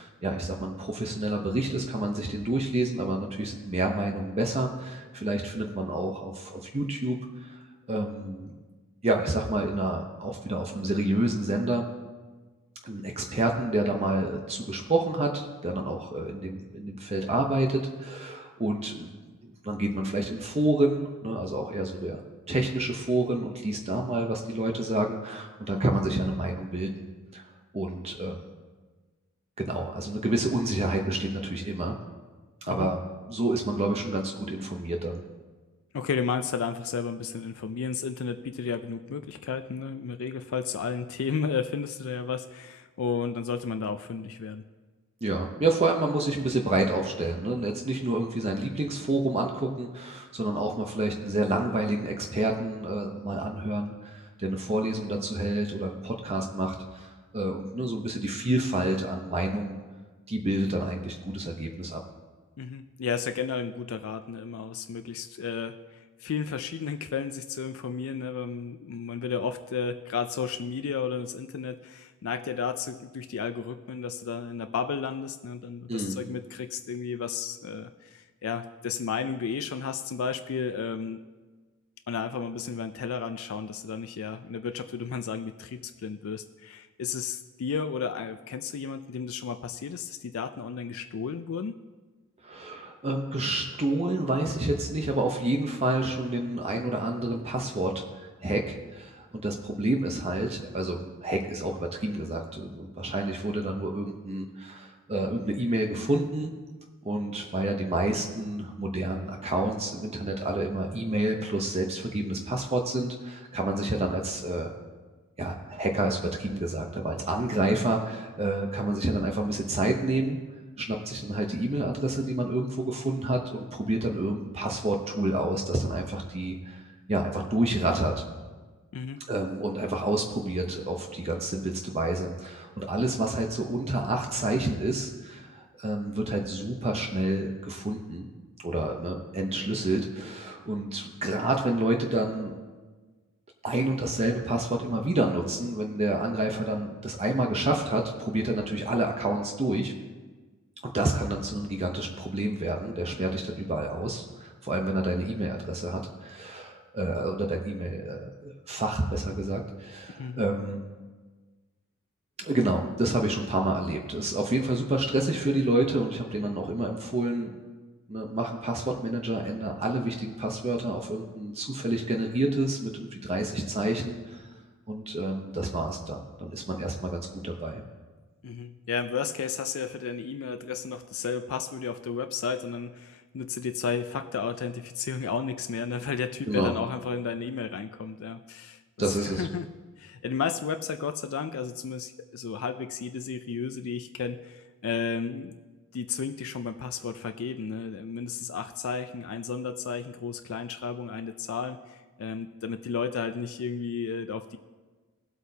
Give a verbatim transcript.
ja, ich sage mal, 'n professioneller Bericht ist, kann man sich den durchlesen, aber natürlich sind mehr Meinungen besser. Vielleicht findet man auch auf auf YouTube, ähm, ja, ich sage mal, in 'ner auch wieder auf 'nem seriösen Sender 'n Experten, der da mal, äh, zu gesprochen hat, der dann auch, äh, in dem in dem Feld arbeitet. Und dann geht man vielleicht in Foren, ne, also auch eher so der technische Foren und liest da mal, was die Leute sagen, und dann kann man sich ja 'ne Meinung bilden. Und, ähm genau, also 'ne gewisse Unsicherheit besteht natürlich immer, aber so ist man, glaube ich, schon ganz gut informiert dann. Okay, du meinst halt einfach selber ein bisschen informieren. Das Internet bietet ja genug Möglichkeiten, ne? Im Regelfall zu allen Themen, äh, findest du da ja was und dann sollte man da auch fündig werden. Ja, ja, vor allem, man muss sich 'n bisschen breit aufstellen, ne? Jetzt nicht nur irgendwie sein Lieblingsforum angucken, sondern auch mal vielleicht 'n sehr langweiligen Experten, äh, mal anhören, der 'ne Vorlesung dazu hält oder 'n Podcast macht. Äh, und, ne, so 'n bisschen die Vielfalt an Meinungen, die bildet dann eigentlich 'n gutes Ergebnis ab. Mhm. Ja, ist ja generell 'n guter Rat, ne, immer aus möglichst, äh, vielen verschiedenen Quellen sich zu informieren, ne? Ähm, man wird ja oft, äh, grad Social Media oder das Internet neigt ja dazu durch die Algorithmen, dass du da in 'ner Bubble landest, ne, und dann das Zeug Mhm. mitkriegst irgendwie, was, äh, ja, dessen Meinung du eh schon hast zum Beispiel, ähm, und da einfach mal 'n bisschen über 'n Tellerrand schauen, dass du da nicht, ja, in der Wirtschaft würde man sagen, betriebsblind wirst. Ist es dir oder ei kennst du jemanden, dem das schon mal passiert ist, dass die Daten online gestohlen wurden? Ähm, gestohlen weiß ich jetzt nicht, aber auf jeden Fall schon den ein oder anderen Passwort-Hack. Und das Problem ist halt also, Hack ist auch übertrieben gesagt, äh, wahrscheinlich wurde da nur irgend 'n äh, irgend 'ne E-Mail gefunden und weil ja die meisten modernen Accounts im Internet alle immer E-Mail plus selbst vergebenes Passwort sind, kann man sich ja dann als, äh ja, Hacker ist übertrieben gesagt, aber als Angreifer, äh, kann man sich ja dann einfach 'n bisschen Zeit nehmen, schnappt sich dann halt die E-Mail-Adresse, die man irgendwo gefunden hat und probiert dann irgend 'n Passwort-Tool aus, das dann einfach die ja, einfach durchrattert, Mhm. ähm, und einfach ausprobiert auf die ganz simpelste Weise. Und alles, was halt so unter acht Zeichen ist, ähm, wird halt super schnell gefunden oder, ne, entschlüsselt. Und grad wenn Leute dann ein und dasselbe Passwort immer wieder nutzen, wenn der Angreifer dann das einmal geschafft hat, probiert er natürlich alle Accounts durch. Und das kann dann zu 'nem gigantischen Problem werden. Der sperrt dich dann überall aus, vor allem, wenn er deine E-Mail-Adresse hat, äh, oder dein E-Mail äh, Fach, besser gesagt. Mhm. Ähm genau, das habe ich schon 'n paar Mal erlebt. Ist auf jeden Fall super stressig für die Leute und ich habe denen dann auch immer empfohlen, ne, mach 'n Passwortmanager, ändere alle wichtigen Passwörter auf irgend 'n zufällig generiertes mit irgendwie dreißig Zeichen und, ähm, das war's dann. Dann ist man erst mal ganz gut dabei. Mhm. Ja, im Worst Case hast du ja für deine E-Mail-Adresse noch dasselbe Passwort wie auf der Website und dann nützt dir die Zwei-Faktor-Authentifizierung ja auch nix mehr, ne, weil der Typ ja dann auch Genau. einfach in deine E-Mail reinkommt, ja. Das Das ist es. ja, die meisten Website Gott sei Dank, also zumindest so halbwegs jede seriöse, die ich kenne, ähm, die zwingt dich schon beim Passwort vergeben, ne? Mindestens acht Zeichen, ein Sonderzeichen, Groß Kleinschreibung, eine Zahl, ähm, damit die Leute halt nicht irgendwie, äh, auf die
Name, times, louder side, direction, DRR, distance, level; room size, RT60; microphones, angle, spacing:
voice 1, 0.0-7.6 7.9-8.6 9.0-11.8 12.8-19.1 19.4-22.2 22.5-27.0 27.3-27.5 27.7-28.5 29.6-32.0 32.6-33.0 33.3-35.2 45.2-59.8 60.3-62.0 75.9-76.2 92.4-106.5 107.0-114.7 115.4-120.4 120.8-126.8 127.1-128.1 129.3-138.3 138.6-142.6 143.6-149.9 150.8-160.9 162.4-167.6 168.1-174.4 174.9-177.8 186.5-186.7 189.0-189.5, right 1 dB, 30° right, 3 dB, 0.8 m, -29 dB
voice 2, 35.9-44.6 62.6-81.2 82.1-91.7 128.9-129.2 160.2-160.4 178.4-188.8 189.1-189.7 190.0-195.5 195.9-204.6, left 6 dB, 75° left, 9 dB, 0.4 m, -33 dB
18.0 x 8.0 x 2.8 m, 1.3 s
head